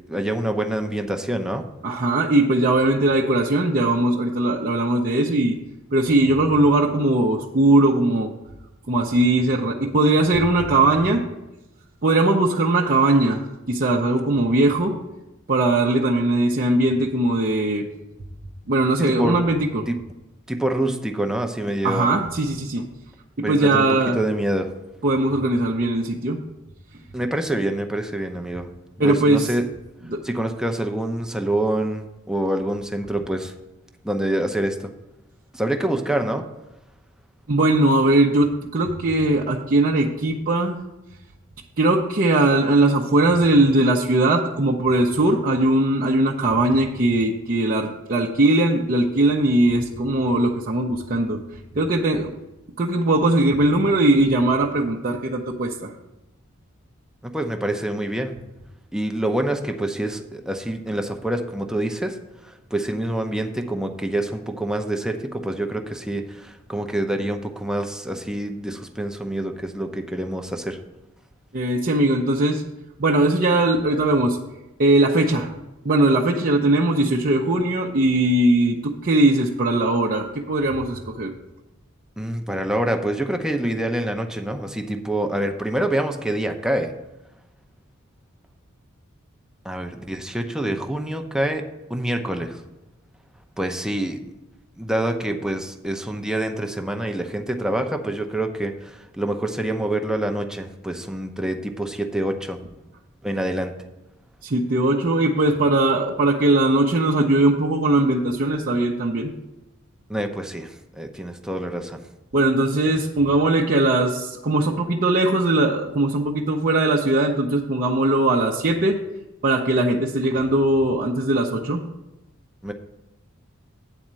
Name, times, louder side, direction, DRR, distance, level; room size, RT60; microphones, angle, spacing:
voice 1, 0.0-1.6 19.2-19.4 19.9-20.0 20.5-22.1 23.4-24.7 27.1-28.7 29.0-29.6 30.2-33.5 34.0-34.9 35.5-36.4 57.2-58.3 58.9-62.2 62.4-70.8 82.2-86.9 89.6-91.6 91.9-92.6 93.6-94.3 94.8-102.6 103.2-103.7 110.1-112.0 122.6-122.7, right 1 dB, 5° right, 5 dB, 0.7 m, -26 dB
voice 2, 1.8-5.6 5.9-8.3 8.9-11.3 12.0-15.0 15.5-17.9 18.7-19.9 21.8-22.9 23.4-24.2 25.0-26.4 29.0-29.5 30.1-30.2 37.5-40.8 41.8-51.4 51.7-52.3 52.8-55.9 71.5-72.6 73.0-74.4 74.8-75.5 75.8-81.3 104.4-109.3 112.3-119.0 119.4-121.8, right 2 dB, 45° right, -2 dB, 0.7 m, -20 dB
9.0 x 4.2 x 7.4 m, 0.97 s
head